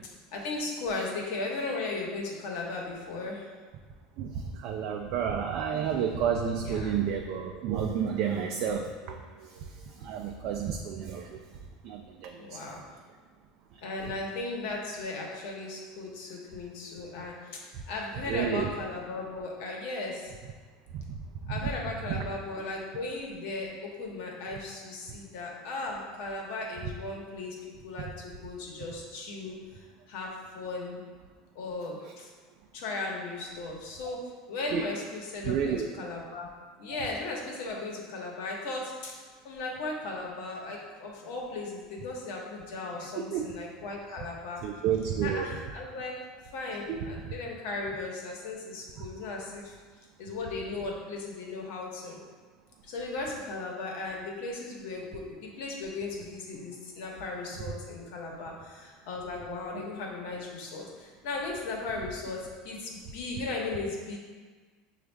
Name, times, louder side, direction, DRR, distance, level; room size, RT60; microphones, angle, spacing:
voice 1, 0.3-3.5 6.6-7.0 12.4-12.8 13.8-20.3 21.5-31.0 31.5-32.3 32.7-34.2 34.5-36.5 36.8-39.1 39.4-44.6 45.2-46.1 46.5-49.7 50.2-52.2 52.8-64.2, left 3 dB, 70° left, -2 dB, 1.0 m, -37 dB
voice 2, 4.2-9.6 10.0-11.4 11.8-12.8 14.0-14.1 18.3-18.7 20.9-21.2 21.6-21.7 22.1-22.2 34.7-34.8 35.5-35.9 36.9-37.0 43.2-43.5 44.6-45.5 46.7-47.1 49.0-49.1 59.7-59.8, right 8 dB, 55° right, 2 dB, 0.3 m, -31 dB
6.1 x 2.4 x 3.3 m, 1.5 s
supercardioid pair, 130°, 0 cm